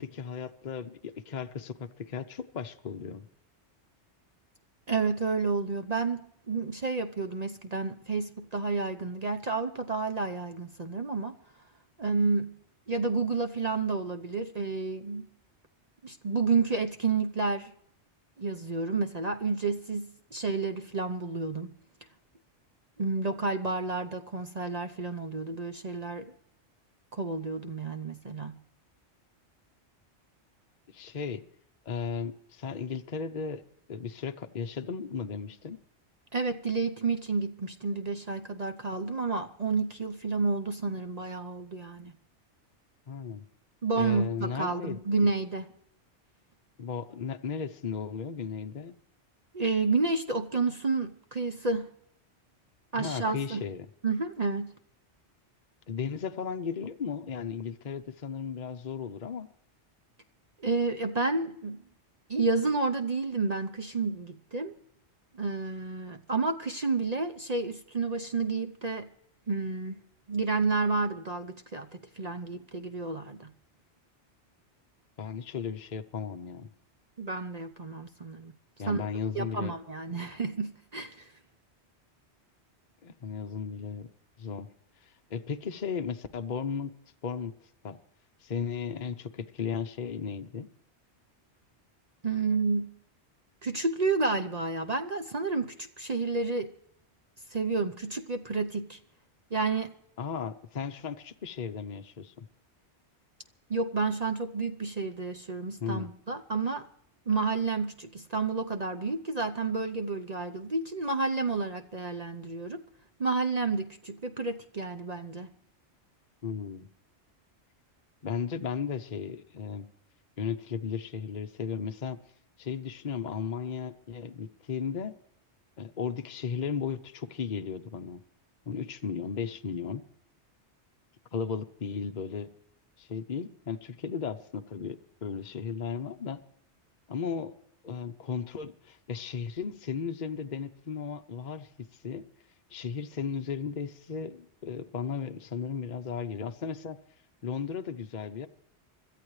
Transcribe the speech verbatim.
Peki hayatta iki arka sokaktaki hayat çok başka oluyor. Evet öyle oluyor. Ben m, şey yapıyordum eskiden, Facebook daha yaygındı. Gerçi Avrupa'da hala yaygın sanırım ama em, ya da Google'a filan da olabilir. Ee, işte bugünkü etkinlikler yazıyorum. Mesela ücretsiz şeyleri filan buluyordum. M, Lokal barlarda konserler filan oluyordu. Böyle şeyler kovalıyordum yani mesela. Şey, e, sen İngiltere'de bir süre ka- yaşadın mı demiştin? Evet, dil eğitimi için gitmiştim. Bir beş ay kadar kaldım ama on iki yıl filan oldu sanırım. Bayağı oldu yani. Ha. E, Bournemouth'ta kaldım, Neredeydin? güneyde. Bu, ne- neresinde oluyor güneyde? Ee, güney işte okyanusun kıyısı Ha, kıyı aşağısı. şehri. Hı hı, evet. Denize falan giriliyor mu? Yani İngiltere'de sanırım biraz zor olur ama. Ee, ya ben yazın orada değildim, ben kışın gittim. Ee, Ama kışın bile şey, üstünü başını giyip de hmm, girenler vardı, bu dalgıç kıyafeti falan giyip de giriyorlardı. Ben hiç öyle bir şey yapamam ya. Ben de yapamam sanırım. Yani ben Sanırım yazın bile yapamam yani. yani yazın bile zor. E peki şey mesela Bournemouth, Bournemouth'ta seni en çok etkileyen şey neydi? Hmm, Küçüklüğü galiba ya. Ben ga- sanırım küçük şehirleri seviyorum. Küçük ve pratik. Yani Aa, sen şu an küçük bir şehirde mi yaşıyorsun? yok, ben şu an çok büyük bir şehirde yaşıyorum, Hmm. İstanbul'da, ama mahallem küçük. İstanbul o kadar büyük ki zaten bölge bölge ayrıldığı için mahallem olarak değerlendiriyorum. Mahallem de küçük ve pratik yani bence. Hmm. Bence ben de şey e, yönetilebilir şehirleri seviyorum. Mesela şey düşünüyorum Almanya'ya gittiğimde e, oradaki şehirlerin boyutu çok iyi geliyordu bana. Yani üç milyon, beş milyon. Kalabalık değil böyle şey değil. Yani Türkiye'de de aslında tabii böyle şehirler var da ama o e, kontrol ya şehrin senin üzerinde denetim va- var hissi şehir senin üzerinde ise e, bana ve- sanırım biraz ağır geliyor. Aslında mesela Londra da güzel bir yer.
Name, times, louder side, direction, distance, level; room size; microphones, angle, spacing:
voice 1, 0.0-3.3 30.9-31.4 31.8-35.8 43.1-43.5 43.9-45.0 46.8-48.9 52.9-53.9 55.9-59.5 75.2-76.7 78.8-79.8 83.0-84.1 84.4-84.7 85.0-86.9 87.2-87.5 87.8-88.0 88.4-90.7 100.2-102.5 105.8-106.1 116.4-116.9 118.2-119.9 120.4-122.2 122.6-125.1 125.8-128.2 128.7-130.1 131.3-132.5 133.0-136.4 137.1-137.6 137.8-141.7 142.0-142.3 142.7-147.0 147.4-148.5, left 6 dB, 45° left, 0.9 m, -35 dB
voice 2, 4.9-11.4 12.0-12.5 12.9-15.3 16.0-17.7 18.4-21.7 23.0-26.3 27.1-28.6 36.3-42.1 43.8-45.7 49.5-51.9 52.9-53.7 54.0-54.7 60.6-61.8 62.3-64.7 65.3-69.1 69.5-70.0 70.3-71.9 72.2-73.5 77.2-78.5 78.9-79.0 79.3-81.3 92.2-92.9 93.6-96.7 97.5-99.0 99.5-99.9 103.7-106.9 107.3-112.8 113.2-115.5, right 4 dB, 40° right, 0.9 m, -30 dB
25.5 x 13.5 x 3.2 m
omnidirectional pair, 1.2 m